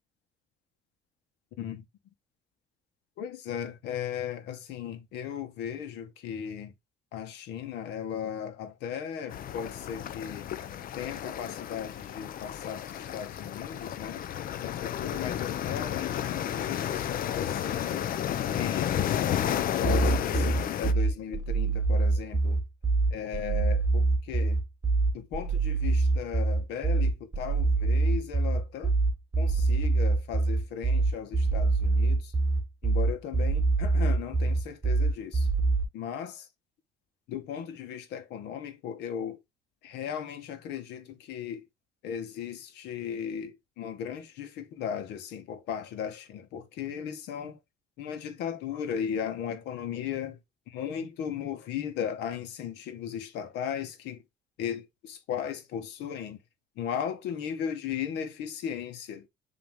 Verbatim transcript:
Hum. Pois é, é, assim, eu vejo que a China, ela até pode ser que tenha capacidade de passar para os Estados Unidos, né, no futuro, mas até a China mesmo estabelece em metas assim até dois mil e trinta, por exemplo, é, porque do ponto de vista bélico, talvez ela até consiga fazer frente aos Estados Unidos, embora eu também não tenha certeza disso. Mas, do ponto de vista econômico, eu realmente acredito que existe uma grande dificuldade assim por parte da China, porque eles são uma ditadura e há uma economia muito movida a incentivos estatais que e- os quais possuem um alto nível de ineficiência.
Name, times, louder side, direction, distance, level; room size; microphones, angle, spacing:
voice 1, 3.2-6.7 7.1-10.5 10.9-14.2 14.6-18.1 18.5-22.6 23.1-24.6 25.1-28.9 29.4-32.3 32.8-35.5 35.9-36.5 37.3-39.4 39.8-41.7 42.0-47.6 48.0-50.4 50.7-54.2 54.6-56.4 56.8-59.3, left 8 dB, 85° left, 2.1 m, -36 dB
sound 1, 9.3-20.9, left 10 dB, 55° left, 0.9 m, -32 dB
sound 2, 19.8-35.8, right 3 dB, 20° right, 3.0 m, -25 dB
7.7 x 3.8 x 3.7 m
cardioid pair, 110°, 17 cm